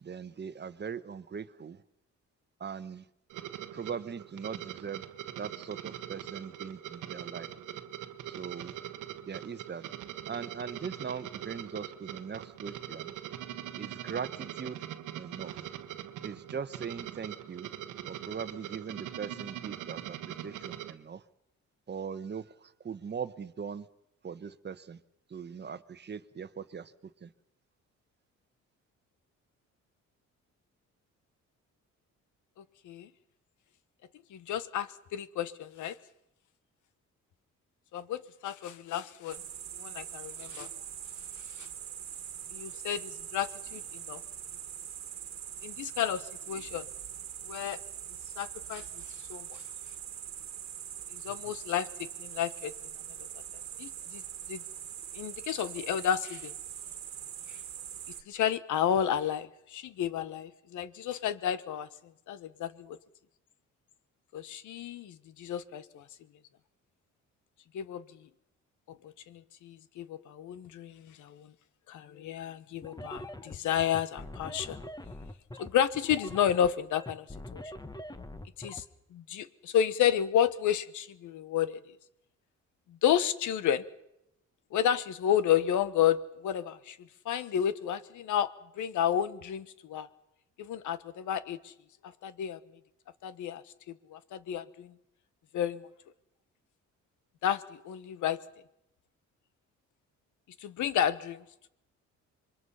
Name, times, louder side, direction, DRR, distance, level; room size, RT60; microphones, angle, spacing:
voice 1, 0.0-1.8 2.6-3.0 3.7-5.0 5.4-7.5 8.3-8.8 9.3-9.8 10.3-13.1 13.8-14.8 15.2-15.6 16.2-17.7 18.0-21.2 21.9-23.9 24.2-25.0 25.3-26.9 27.2-27.3, right 6 dB, 35° right, 13 dB, 1.2 m, -40 dB
sound 1, 3.3-20.9, right 12 dB, 90° right, 1.2 m, -42 dB
voice 2, 34.3-36.0 37.9-39.4 39.8-40.7 41.6-41.7 42.5-44.2 45.6-46.9 47.5-47.8 48.4-48.9 49.3-49.6 51.1-52.7 53.8-54.2 54.5-54.6 55.1-56.5 57.5-57.6 58.3-61.9 62.3-63.0 64.3-66.0 67.7-68.2 68.9-71.5 71.9-74.9 75.6-77.3 77.5-77.6 78.6-78.8 79.1-81.8 82.9-83.8 84.7-87.0 87.2-88.5 88.8-90.1 90.6-91.7 92.2-92.6 93.2-93.6 93.9-94.9 95.5-95.8 97.4-98.4 100.6-101.4, left 9 dB, 80° left, 15 dB, 1.2 m, -31 dB
sound 2, 39.3-58.2, right 10 dB, 60° right, 1.7 m, -43 dB
sound 3, 72.8-78.8, left 1 dB, 15° left, 1.4 m, -43 dB
26.5 x 22.5 x 5.7 m, 0.82 s
cardioid pair, 90°, 30 cm